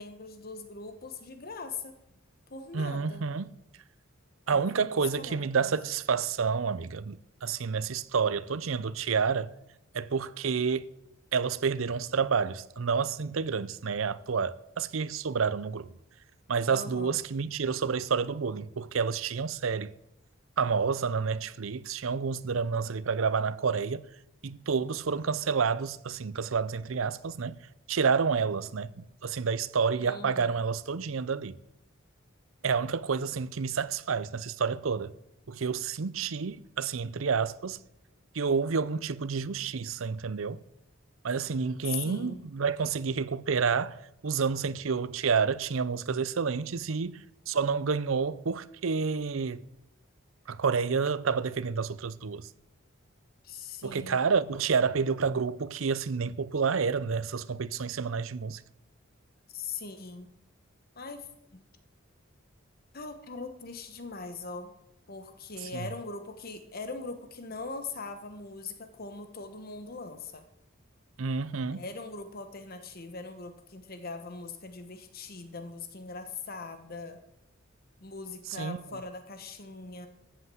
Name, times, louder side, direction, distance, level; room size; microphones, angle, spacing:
voice 1, 0.0-1.9 2.5-3.2 4.5-4.6 5.0-5.5 16.7-17.2 30.0-30.5 41.9-42.4 53.4-54.2 59.5-60.3 61.0-61.3 61.5-61.6 62.9-64.7 65.1-70.4 71.7-77.2 78.0-80.1, left 4 dB, 45° left, 1.1 m, -41 dB
voice 2, 2.7-3.5 4.5-9.5 9.9-10.9 11.3-15.9 16.5-19.9 20.6-24.1 24.4-27.6 27.9-28.9 29.2-31.6 32.6-35.1 35.5-37.8 38.3-40.6 41.2-44.0 44.2-49.6 50.5-52.5 53.8-58.6 65.6-65.9 71.2-71.8 78.6-78.8, right 5 dB, 80° right, 0.6 m, -29 dB
14.0 x 8.1 x 7.7 m
head